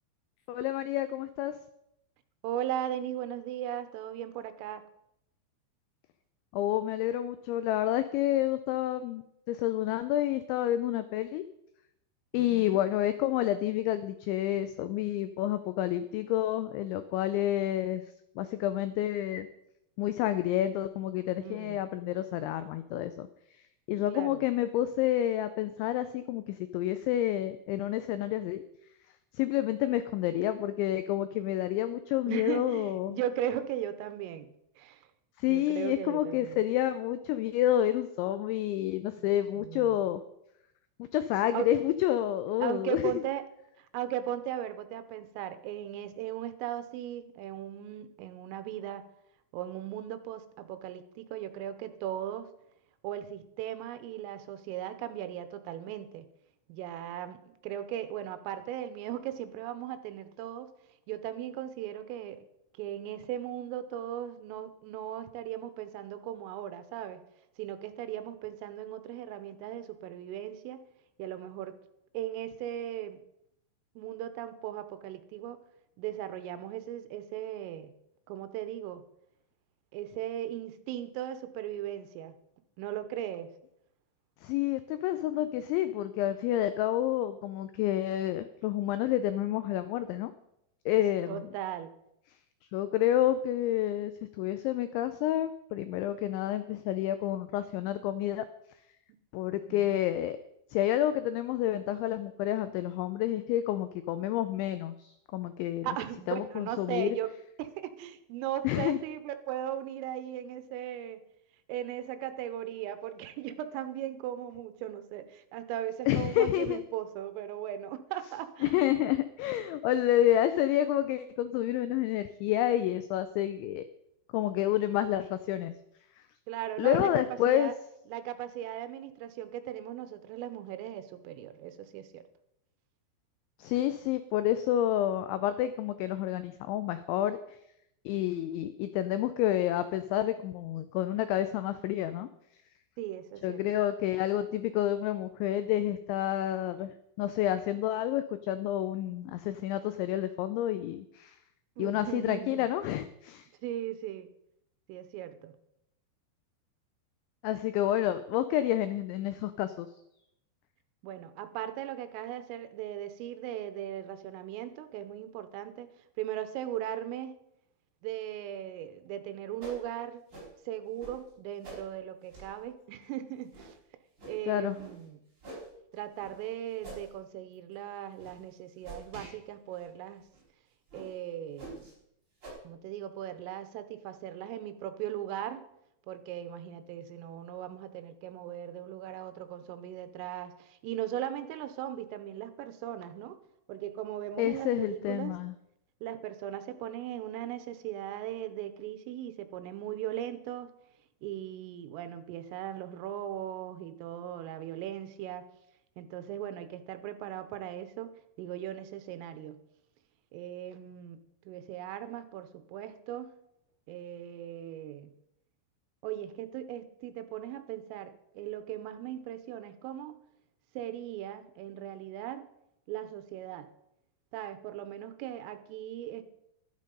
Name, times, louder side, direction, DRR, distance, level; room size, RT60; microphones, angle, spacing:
voice 1, 0.5-1.6 6.5-9.2 9.5-11.4 12.3-18.0 18.4-19.5 20.0-23.3 23.9-28.6 29.3-33.2 35.4-40.2 41.0-43.1 84.4-90.3 90.9-91.5 92.7-94.1 94.4-98.5 99.3-100.4 100.7-105.9 106.3-107.2 108.6-109.0 116.1-116.8 118.6-123.9 124.3-125.7 126.8-127.7 133.6-137.4 138.1-142.3 143.4-151.4 151.8-153.5 157.4-159.9 174.5-174.8 194.4-195.5, left 12 dB, 90° left, 11 dB, 2.6 m, -29 dB
voice 2, 2.4-4.8 12.3-12.8 21.4-21.8 24.1-24.4 32.3-34.5 34.8-35.1 35.5-36.6 39.6-40.0 41.5-41.7 42.6-43.4 43.8-49.0 49.5-52.5 53.0-56.3 56.7-60.7 61.1-62.5 62.8-67.2 67.6-70.8 71.2-71.8 72.1-73.2 74.0-75.6 76.0-77.9 78.3-79.0 79.9-82.3 82.8-83.5 91.3-91.9 99.5-100.1 105.8-107.3 107.6-111.2 111.7-119.0 126.5-127.7 128.1-132.2 143.0-143.6 151.8-152.7 153.6-154.3 154.9-155.5 161.0-165.9 166.2-167.4 168.0-170.2 170.7-173.8 174.3-175.2 175.9-180.2 180.9-181.8 182.7-185.6 186.1-193.4 193.7-195.4 196.0-200.7 201.2-205.5 206.0-209.6 210.3-213.3 213.9-215.1 216.0-220.2 220.8-222.5 222.9-223.7 224.3-226.2, right 12 dB, 80° right, 10 dB, 3.5 m, -38 dB
sound 1, 169.6-169.8 170.3-170.5 171.0-171.2 171.6-171.8 172.3-172.5 173.0-173.1 173.5-173.7 174.2-174.4 174.7-175.0 175.4-175.7 176.2-176.4 176.8-177.1 177.5-177.7 178.2-178.4 178.8-179.3 179.8-179.9 180.3-180.4 180.9-181.1 181.6-181.9 182.4-182.5, right 2 dB, 20° right, 5.2 m, -45 dB
11.5 x 11.5 x 5.3 m, 0.78 s
omnidirectional pair, 6.0 m